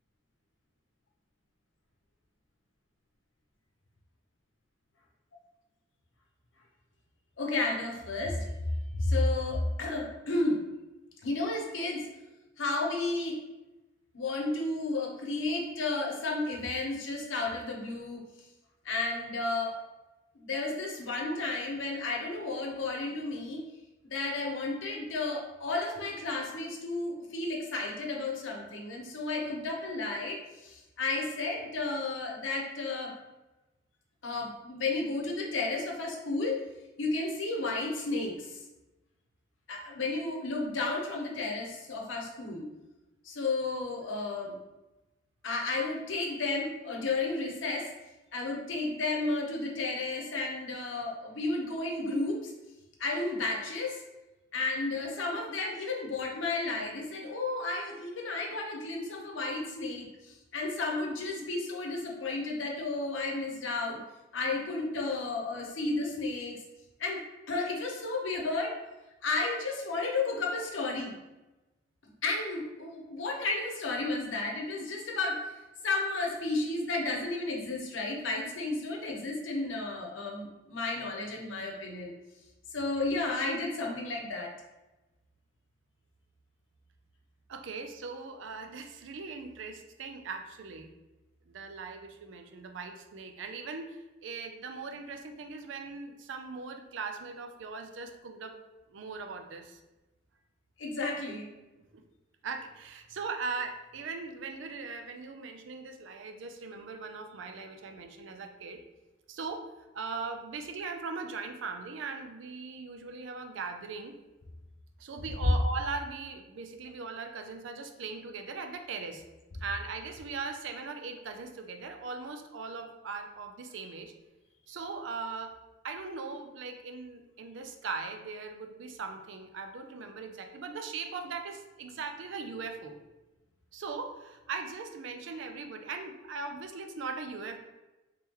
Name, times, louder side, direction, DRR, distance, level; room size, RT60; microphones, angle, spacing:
voice 1, 7.4-8.4 8.9-10.6 11.2-12.1 12.6-13.4 14.1-18.2 18.8-19.7 20.3-23.6 24.1-33.1 34.2-36.6 37.0-38.6 39.7-42.7 43.2-44.6 45.4-47.9 48.3-52.5 53.0-54.0 54.5-64.0 64.3-66.6 67.0-67.2 67.5-68.7 69.2-71.1 72.2-75.5 75.8-82.1 82.7-84.5 100.8-101.5, left 3 dB, 75° left, 0 dB, 0.8 m, -32 dB
voice 2, 87.5-90.9 91.5-98.6 98.9-99.8 101.9-102.0 102.4-108.8 109.3-109.7 109.9-114.2 115.0-119.2 119.6-124.1 124.7-125.6 125.8-133.0 133.7-137.6, right 4 dB, 75° right, 6 dB, 0.4 m, -39 dB
3.6 x 3.3 x 2.9 m, 1.0 s
head